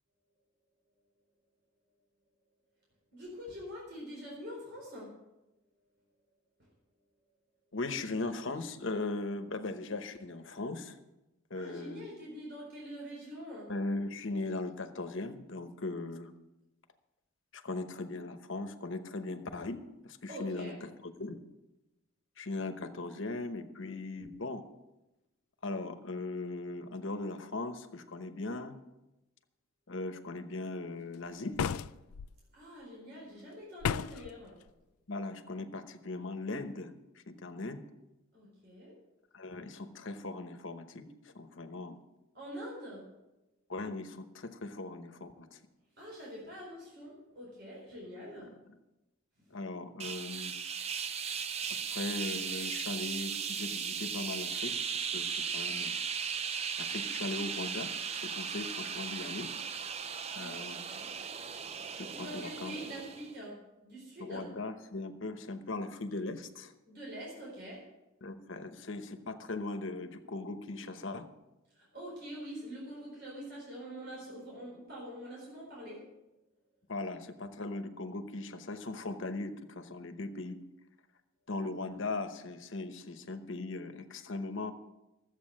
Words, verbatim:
Du coup, dis-moi, t'es déjà venu en France? Oui, je suis venu en France. Euh, bah, bah, déjà, je suis né en France. Ah, Euh, génial, t'es né dans quelle région? euh, je suis né dans le quatorzième, donc euh, je connais très bien la France, je connais très bien Paris, parce que je suis né Ok. dans le quatorzième. Je suis né dans le quatorzième, et puis, bon, alors, euh, en dehors de la France, que je connais bien, euh, je connais bien euh, l'Asie. Ah, génial, j'ai jamais été en Asie d'ailleurs. Voilà, je connais particulièrement l'Inde. J'étais en Inde. Ok. Euh, ils sont très forts en informatique. Ils sont vraiment... En Inde? Ouais, oui, ils sont très, très forts en informatique. Ah, j'avais pas la notion. Ok, génial. Alors, euh, après, euh, je suis allé aussi, j'ai visité pas mal l'Afrique, parce que c'est quand même l'Afrique, je suis allé au Rwanda, je te conseille franchement d'y aller. Euh, tu peux C'est prendre dans tes quel vacances. pays d'Afrique? Du Le Sud? Rwanda, c'est un peu, c'est un peu en Afrique de l'Est. De l'Est, ok. Enfin, c'est c'est pas très loin de- du Congo-Kinshasa. Ok, oui, c'est- le Congo, oui, ça, on m'en a, sou- on, pardon, on m'en a souvent parlé. Voilà, c'est pas très loin du Congo-Kinshasa. Ils sont frontaliers, de toute façon, les deux pays. Dans le Rwanda, c'est c'est- c'est- c'est un pays euh, extrêmement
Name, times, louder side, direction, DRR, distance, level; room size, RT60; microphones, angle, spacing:
voice 1, 3.1-5.1 11.5-13.7 20.3-20.8 32.5-34.6 38.3-39.0 42.3-43.0 46.0-48.5 60.4-61.2 62.1-64.4 66.9-67.8 71.7-76.0, equal, 50° right, -4 dB, 4.3 m, -45 dB
voice 2, 7.7-11.0 11.5-12.1 13.7-16.3 17.5-21.4 22.4-24.7 25.6-28.8 29.9-31.6 35.1-36.9 37.3-37.8 39.3-41.1 41.3-42.0 43.7-45.6 48.4-48.5 49.5-50.5 51.9-54.8 55.1-55.9 56.8-59.5 60.3-60.9 62.0-62.7 64.2-66.7 68.2-71.3 76.9-80.6 81.5-84.7, left 2 dB, 60° left, 8 dB, 1.0 m, -39 dB
sound 1, 31.5-32.3 33.8-34.3, left 7 dB, 90° left, 0.4 m, -33 dB
sound 2, 50.0-63.3, right 6 dB, 30° right, 0.4 m, -37 dB
13.5 x 8.1 x 6.5 m, 0.98 s
head